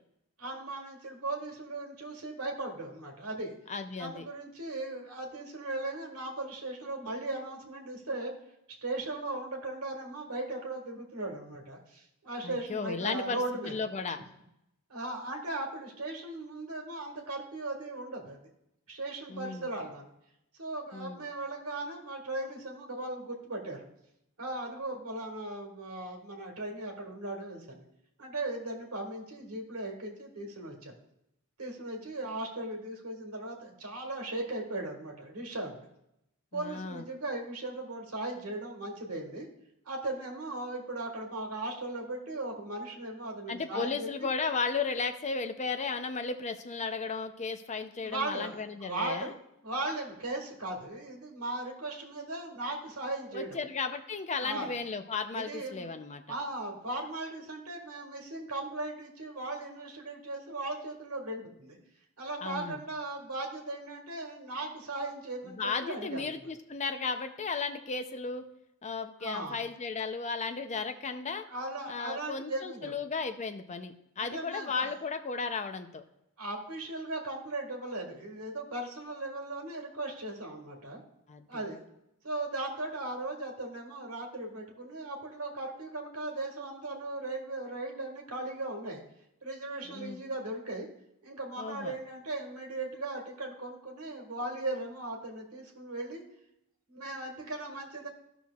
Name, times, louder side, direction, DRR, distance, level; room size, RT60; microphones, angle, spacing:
voice 1, 0.4-3.5 4.0-8.3 8.8-13.7 14.9-18.4 18.9-20.1 20.6-23.8 24.4-27.8 28.2-31.0 31.6-35.8 36.5-39.5 39.8-44.1 47.9-49.3 49.6-53.6 54.4-54.7 55.3-55.9 56.3-61.8 62.2-66.5 69.2-69.6 71.5-72.9 74.2-74.9 76.4-81.0 81.5-81.8 82.2-89.0 89.4-90.9 91.2-96.2 96.9-98.1, right 2 dB, 70° right, 1 dB, 1.7 m, -38 dB
voice 2, 3.7-4.3 12.4-13.4 13.6-14.2 19.3-19.6 20.9-21.2 36.5-37.0 43.5-49.3 53.3-56.2 62.4-62.8 65.5-68.4 68.8-71.4 71.9-76.0 81.3-81.6 89.8-90.2 91.6-92.0, left 4 dB, 30° left, 8 dB, 0.5 m, -35 dB
13.0 x 6.0 x 2.4 m, 0.83 s
head